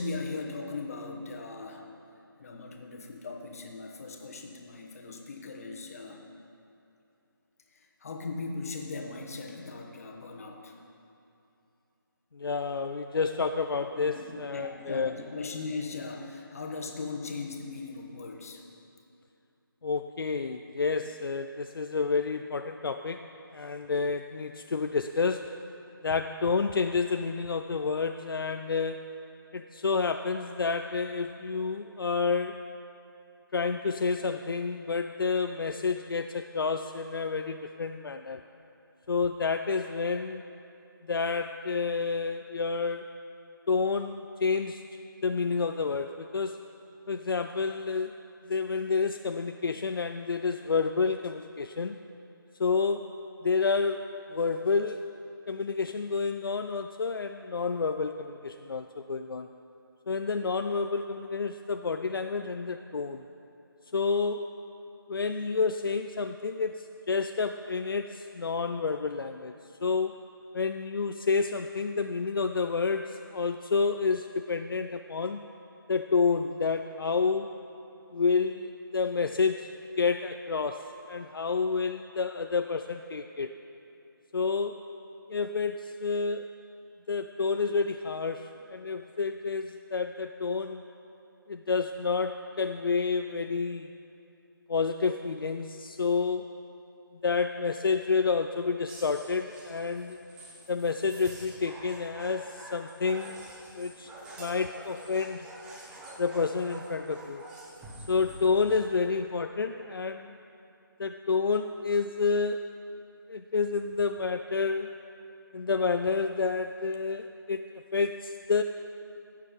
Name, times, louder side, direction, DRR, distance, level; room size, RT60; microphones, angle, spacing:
voice 1, 0.0-1.9 2.4-6.2 7.7-10.8 13.9-18.6, left 3 dB, 40° left, 2 dB, 1.2 m, -38 dB
voice 2, 12.3-15.1 19.8-23.3 23.5-25.6 26.0-29.1 29.5-32.6 33.5-38.4 39.1-40.4 41.1-43.1 43.7-44.8 45.2-46.6 47.1-48.2 48.5-52.0 52.6-53.1 53.4-55.0 55.5-59.5 60.1-63.2 63.9-64.4 65.1-69.5 69.8-70.2 70.5-75.4 75.9-77.5 78.1-79.7 80.0-83.5 84.3-84.8 85.3-86.5 87.1-90.8 91.5-93.9 94.7-96.5 97.2-100.2 100.7-103.5 103.7-104.1 104.4-105.5 106.2-107.4 108.1-110.3 111.0-112.6 113.3-114.9 115.5-118.6, left 4 dB, 70° left, 7 dB, 0.5 m, -29 dB
sound 1, 98.9-108.9, right 1 dB, 5° right, 0.7 m, -47 dB
16.5 x 6.6 x 5.1 m, 2.7 s
figure-of-eight pair, 160°, 12 cm